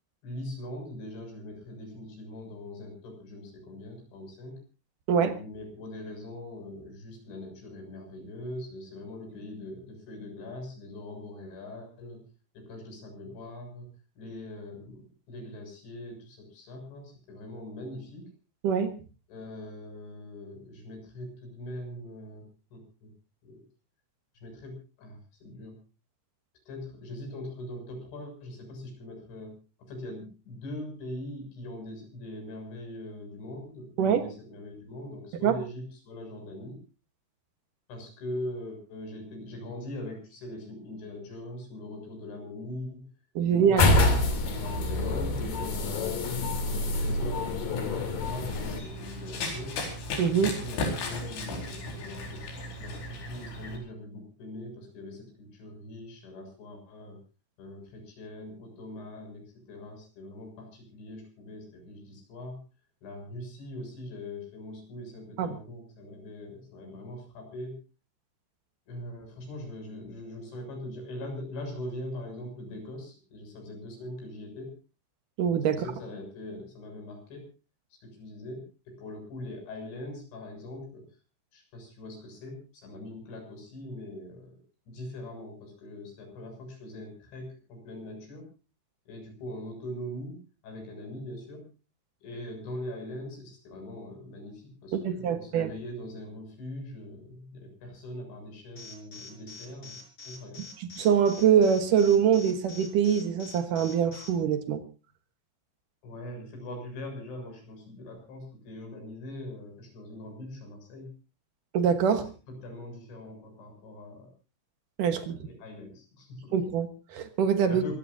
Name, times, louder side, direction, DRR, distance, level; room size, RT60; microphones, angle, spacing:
voice 1, 0.2-4.6 5.1-12.2 12.6-13.9 14.2-18.3 19.3-23.1 23.4-23.6 24.4-25.8 26.7-29.5 29.9-36.8 37.9-43.0 43.4-44.2 44.5-46.2 46.7-49.8 50.3-52.4 52.7-57.2 57.6-59.4 59.7-62.6 63.0-67.8 68.9-74.8 75.7-77.5 78.0-81.0 81.5-84.5 84.9-88.5 89.1-91.7 92.2-100.0 100.3-100.6 106.0-111.1 112.6-114.3 115.4-116.6 117.7-117.9, left 1 dB, 70° left, 3 dB, 9.1 m, -42 dB
voice 2, 43.4-43.9 50.2-50.5 65.4-65.6 75.4-75.9 94.9-95.7 100.8-104.8 111.7-112.3 115.0-115.4 116.5-117.8, right 7 dB, 65° right, 9 dB, 2.2 m, -24 dB
sound 1, 43.8-48.8, left 2 dB, 50° left, 4.3 m, -26 dB
Run, 48.2-53.8, left 2 dB, 90° left, 6.9 m, -36 dB
Alarm, 98.8-104.3, left 4 dB, 35° left, 6.4 m, -45 dB
26.5 x 16.0 x 2.7 m, 0.33 s
omnidirectional pair, 5.4 m